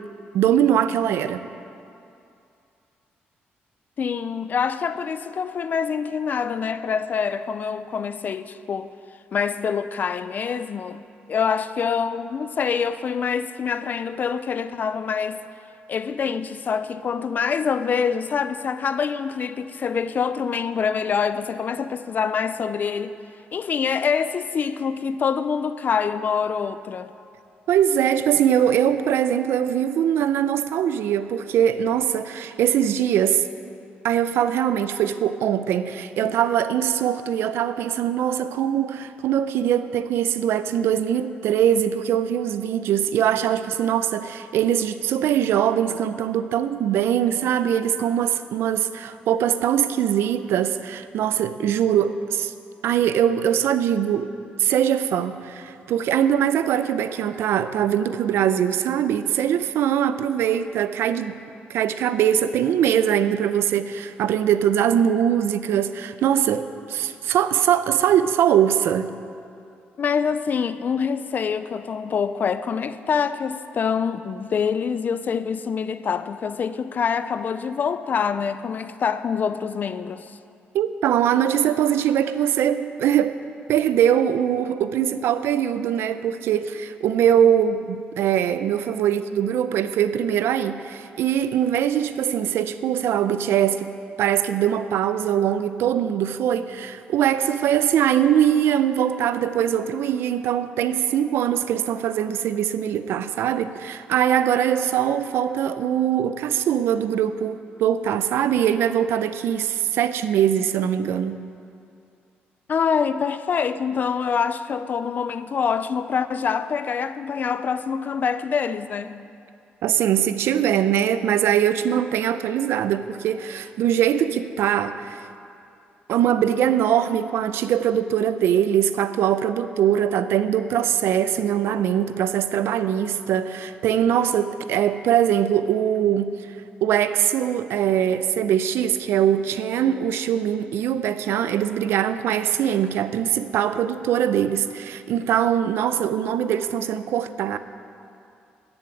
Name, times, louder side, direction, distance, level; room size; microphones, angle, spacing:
voice 1, 0.3-1.5 27.7-33.5 34.0-52.5 52.8-54.3 54.6-61.4 61.7-69.2 80.7-83.4 83.7-93.9 94.2-111.4 119.8-125.2 126.1-136.5 136.8-147.6, right 9 dB, 85° right, 0.6 m, -22 dB
voice 2, 4.0-8.9 9.3-11.0 11.3-15.4 15.9-23.1 23.5-27.1 36.2-36.3 70.0-80.4 112.7-119.3, left 6 dB, 50° left, 0.4 m, -25 dB
14.0 x 7.1 x 9.0 m
cardioid pair, 110°, 4 cm